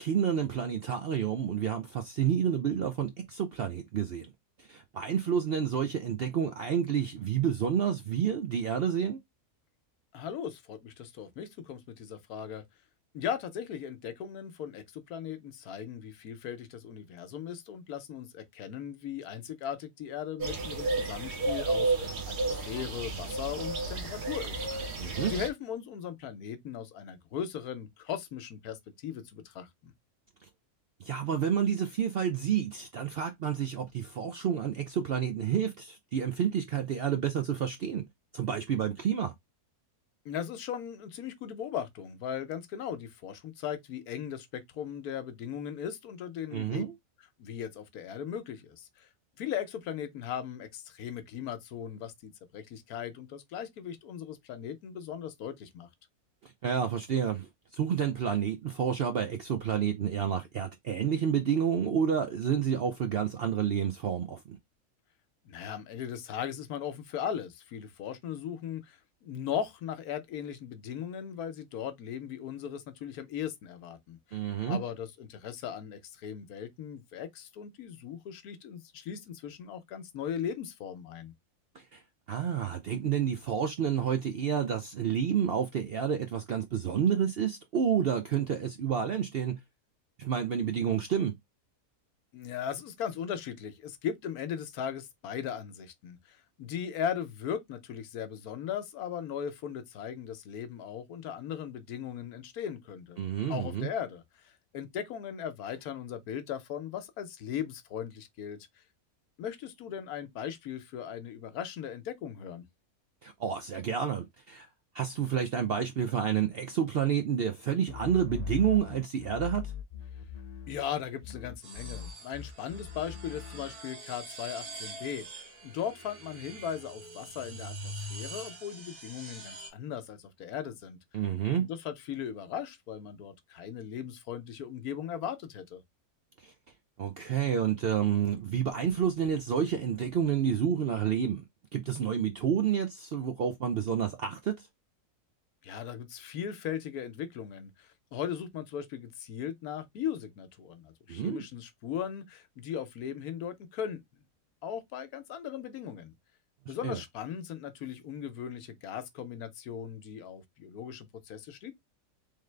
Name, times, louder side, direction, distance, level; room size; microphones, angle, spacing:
voice 1, 0.0-4.3 4.6-9.2 25.0-25.3 31.0-38.0 38.3-39.3 46.5-46.9 56.4-64.6 74.3-74.8 81.7-82.0 82.3-89.6 90.2-91.3 103.2-103.9 113.2-114.7 114.9-119.7 131.1-131.7 136.4-136.5 137.0-141.4 141.7-144.7 151.1-151.4 156.7-157.0, right 8 dB, 65° right, 0.6 m, -29 dB
voice 2, 10.1-12.6 13.1-24.7 25.3-28.8 29.0-29.9 40.2-46.8 47.4-49.1 49.4-55.9 65.4-74.4 74.7-81.3 92.3-103.2 103.5-108.6 109.4-112.6 120.7-131.0 131.6-135.8 145.6-154.2 154.6-156.1 156.7-161.7, left 8 dB, 80° left, 1.2 m, -38 dB
sound 1, 20.4-25.5, right 3 dB, 50° right, 1.1 m, -32 dB
sound 2, 117.9-121.0 121.2-123.8, left 9 dB, 60° left, 0.4 m, -41 dB
sound 3, 121.6-129.7, right 2 dB, 80° right, 1.9 m, -44 dB
3.7 x 3.3 x 3.2 m
omnidirectional pair, 1.6 m